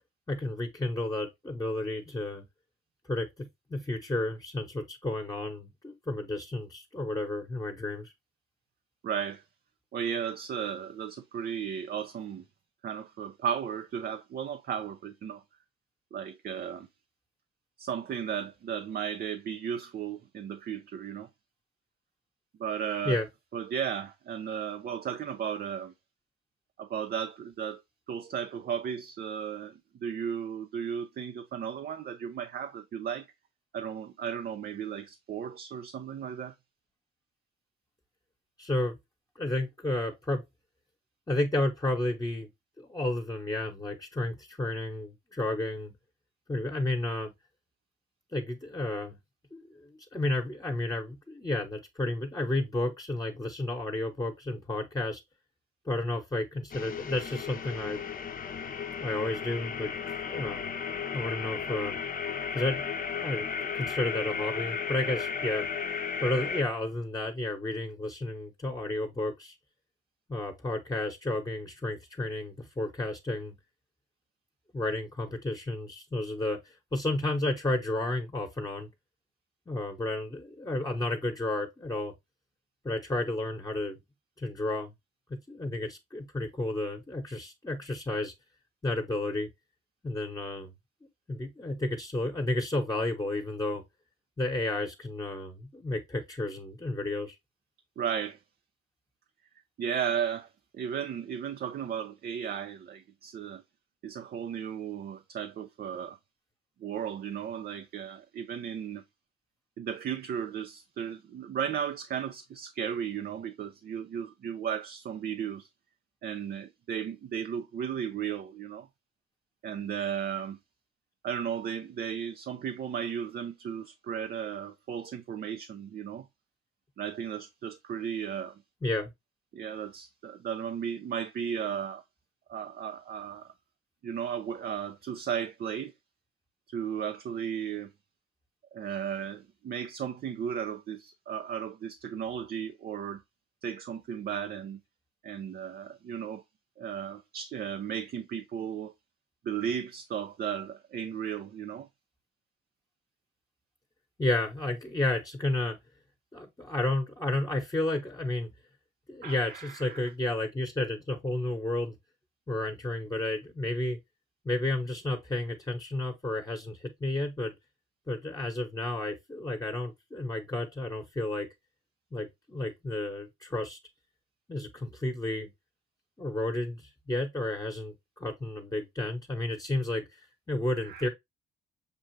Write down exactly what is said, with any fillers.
I can rekindle that ability to predict the, the future, sense what's going on from a distance or whatever in my dreams. Right. Well, yeah, that's a that's a pretty awesome kind of uh power to have. Well, not power, but you know, like uh, something that that might uh, be useful in the future. You know. But uh, Yeah. but yeah, and uh, well, talking about uh, about that that those type of hobbies, uh, do you do you think of another one that you might have that you like? I don't I don't know, maybe like sports or something like that. So I think uh, prob I think that would probably be all of them. Yeah, like strength training, jogging. Pretty. I mean, uh, like uh, I mean, I, I mean, I, yeah, that's pretty much. I read books and like listen to audiobooks and podcasts, but I don't know if I consider that's just something I I always do. But uh, I want to know if uh, is that I consider that a hobby. But I guess yeah. But other, yeah, other than that, yeah, reading, listening to audiobooks, uh, podcasts, jogging, strength training, the forecasting, writing competitions. Those are the well. Sometimes I try drawing off and on, uh, but I don't. I, I'm not a good drawer at all. But I try to learn how to to draw. It's, I think it's pretty cool to exer- exercise that ability, and then uh, it'd be- I think it's still. I think it's still valuable, even though the A Is can uh, make pictures and, and videos. Right. Yeah. Even even talking about A I, like it's a it's a whole new type of uh, world, you know. Like uh, even in in the future, there's there's right now it's kind of s- scary, you know, because you you you watch some videos and uh, they they look really real, you know, and um, I don't know, they they some people might use them to spread uh, false information, you know, and I think that's that's pretty. Uh, Yeah, yeah, that's that, that might be might be uh, uh, uh, uh, you know a, w- a two side blade to actually uh, make something good out of this uh, out of this technology, or take something bad and and uh, you know uh, ch- uh, making people believe stuff that ain't real, you know. yeah, like yeah, it's gonna. I don't. I don't. I feel like. I mean, yeah, it's it's like a yeah, like you said, it's a whole new world we're entering. But I maybe maybe I'm just not paying attention enough, or it hasn't hit me yet. But but as of now, I feel like I don't in my gut. I don't feel like like like the trust is completely eroded yet, or it hasn't gotten a big dent. I mean, it seems like it would in theory.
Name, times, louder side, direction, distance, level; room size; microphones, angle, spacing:
voice 1, 0.3-2.4 3.1-8.1 23.0-23.3 38.6-39.0 39.4-40.4 41.3-42.5 42.8-45.9 46.5-47.3 48.3-49.2 49.5-55.2 55.8-58.0 59.0-60.0 60.2-60.8 61.1-62.0 62.5-65.7 66.2-69.5 70.3-73.5 74.7-78.9 79.7-82.1 82.8-84.0 84.4-84.9 85.3-88.3 88.8-89.5 90.0-90.7 91.3-93.8 94.4-97.3 128.8-129.1 154.2-155.8 156.3-158.5 159.1-161.9 162.5-164.0 164.4-167.5 168.1-171.5 172.1-173.8 174.5-175.5 176.2-180.2 180.5-181.1, left 2 dB, 20° left, 1.0 m, -32 dB
voice 2, 9.0-9.4 9.9-12.4 12.8-15.4 16.1-16.9 17.8-21.3 22.6-23.2 23.5-25.9 26.8-27.8 28.1-33.3 33.7-36.5 98.0-98.4 99.8-103.6 104.0-106.2 106.8-109.0 109.8-115.7 116.2-118.9 119.6-120.6 121.2-126.3 127.0-128.6 129.5-132.0 132.5-133.5 134.0-135.9 136.7-137.9 138.7-143.2 143.6-144.8 145.2-146.4 146.8-148.9 149.4-151.9 159.2-160.0 180.8-181.1, right 8 dB, 50° right, 0.5 m, -35 dB
sound 1, 56.7-66.6, left 6 dB, 45° left, 0.7 m, -34 dB
6.6 x 2.4 x 3.1 m
cardioid pair, 90°, 20 cm